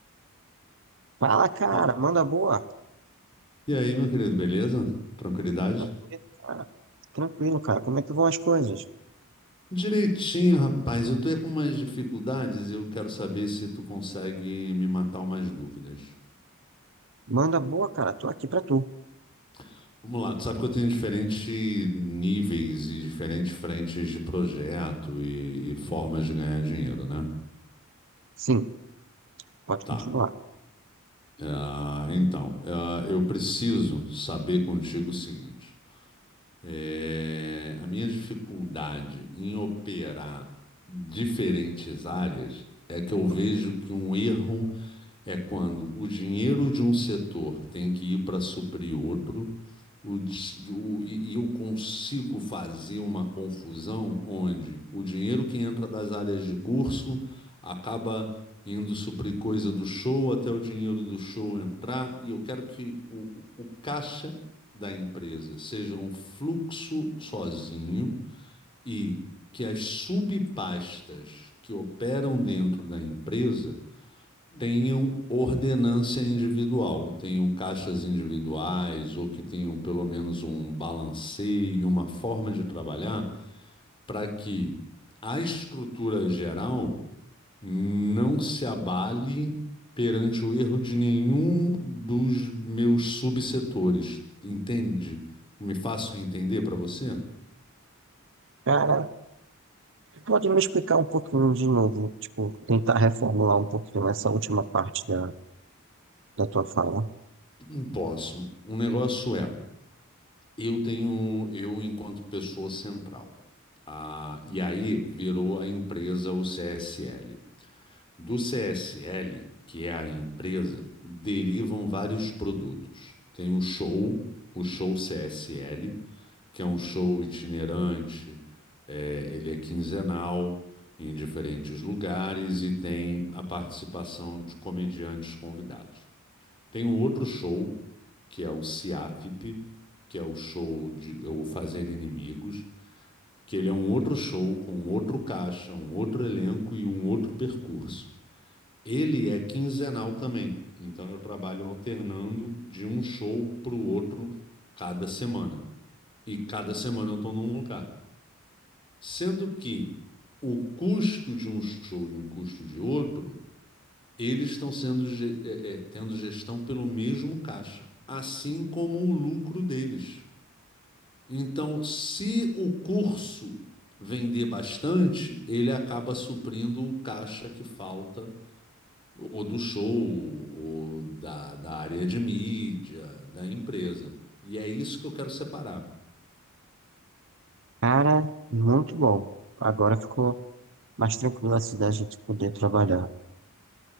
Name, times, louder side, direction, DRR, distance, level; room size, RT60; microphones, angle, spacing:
voice 1, 1.2-2.6 6.4-6.6 7.1-8.8 17.3-18.9 28.4-28.7 29.7-29.8 30.1-30.3 98.7-99.1 100.3-102.1 102.4-105.3 106.4-107.1 187.8-189.3 189.6-190.4 191.0-193.1, right 3 dB, 65° right, 15 dB, 1.1 m, -24 dB
voice 2, 3.7-4.9 5.2-5.9 9.7-16.1 19.5-27.3 29.9-30.0 31.4-35.7 36.6-40.4 40.8-42.6 42.9-45.0 45.3-49.5 50.0-58.3 58.6-63.3 63.6-64.4 64.7-68.1 68.8-69.2 69.5-73.8 74.5-83.2 84.1-84.7 85.2-86.9 87.6-89.5 90.0-95.2 95.6-97.2 107.7-109.6 110.6-113.3 113.9-117.4 118.2-124.2 124.5-125.9 126.5-128.4 128.9-130.5 131.0-135.9 136.7-137.7 138.3-139.5 140.1-142.6 143.5-148.0 148.8-154.3 154.8-155.6 156.3-157.8 159.0-159.9 160.4-163.4 164.2-170.2 171.3-173.6 174.0-178.3 179.2-184.1 184.4-185.8, left 1 dB, 25° left, 7 dB, 4.4 m, -30 dB
21.5 x 17.0 x 9.8 m, 0.77 s
head